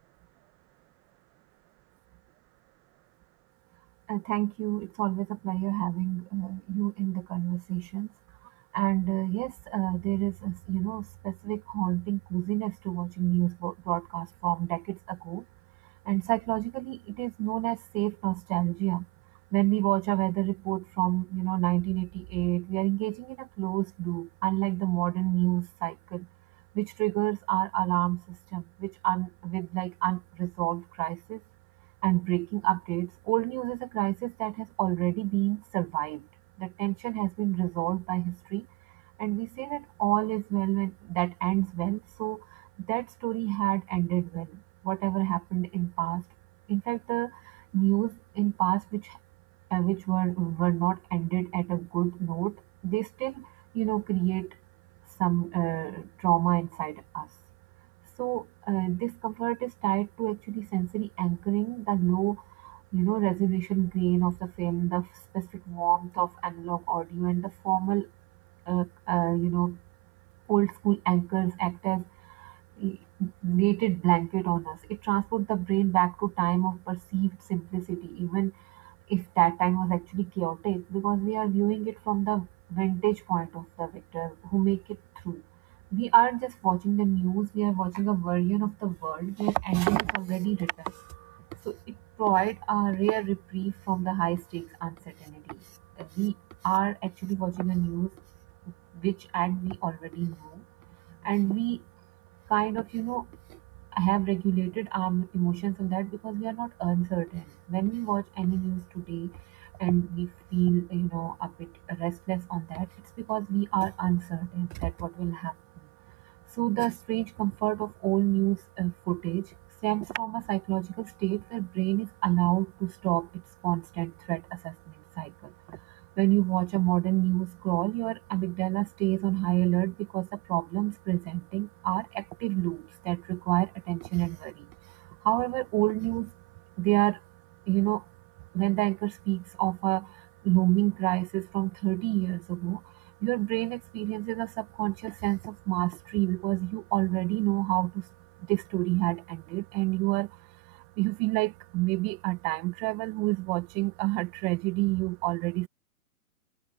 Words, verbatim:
Uh, thank you. It's always a pleasure having uh, you in the conversations. And uh, yes, uh, there is a you know specific haunting coziness to watching news bro- broadcast from decades ago. And psychologically, it is known as safe nostalgia. When we watch a weather report from you know nineteen eighty-eight, we are engaging in a closed loop, unlike the modern news cycle, which triggers our alarm system, which un- with like unresolved crisis and breaking updates. Old news is a crisis that has already been survived. The tension has been resolved by history, and we say that all is well when that ends well. So that story had ended well. Whatever happened in past, in fact, the news in past which uh, which were were not ended at a good note, they still you know create some uh, trauma inside us. So uh, this comfort is tied to actually sensory anchoring, the low, you know, resolution grain of the film, the specific warmth of analog audio, and the formal, uh, uh, you know, old school anchors act as a weighted blanket on us. It transports the brain back to time of perceived simplicity, even if that time was actually chaotic, because we are viewing it from the vantage point of the victor who make it through. We aren't just watching the news, we are watching a version of the world where ending is already written. So it provides a rare reprieve from the high stakes uncertainty. Uh, We are actually watching a news which and we already know, and we kind of you know have regulated our emotions on that because we are not uncertain. When we watch any news today and we feel you know a bit restless on that, it's because we are uncertain that what will happen. So the strange comfort of old news uh, footage stems from a psychological state where brain is allowed to stop its constant threat assessment cycle. When you watch a modern news scroll, your amygdala stays on high alert because the problems presenting are active loops that require attention and worry. However, old news, they are, you know, when the anchor speaks of a looming crisis from thirty years ago, your brain experiences a subconscious sense of mastery because you already know how to this story had ended, and you are you feel like maybe a time travel who is watching a tragedy you've already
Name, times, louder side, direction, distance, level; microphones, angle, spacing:
voice 1, 4.1-8.1 8.7-15.4 16.1-19.0 19.5-26.2 26.8-28.2 28.5-31.4 32.0-36.2 36.6-38.6 39.2-42.4 42.9-44.5 44.8-46.2 46.7-47.3 47.7-49.0 49.7-52.5 52.8-53.4 53.7-54.5 55.2-57.3 58.2-62.4 62.9-65.1 65.3-68.1 68.7-69.8 70.5-72.0 72.8-74.8 75.1-78.5 79.1-84.8 85.3-85.4 85.9-90.7 91.7-91.8 92.2-94.9 96.0-96.3 96.6-98.1 99.0-100.4 101.2-101.8 102.5-103.2 103.9-107.4 107.7-109.3 109.8-112.9 113.3-115.5 116.6-119.5 119.8-123.3 123.6-124.7 125.2-125.3 126.2-132.8 133.0-134.5 135.2-136.3 136.8-137.2 137.7-138.0 138.5-140.1 140.4-142.8 143.2-148.0 148.5-150.3 151.0-155.7, right 23 dB, 20° right, 0.8 m, -28 dB
hypercardioid pair, 145°, 43 cm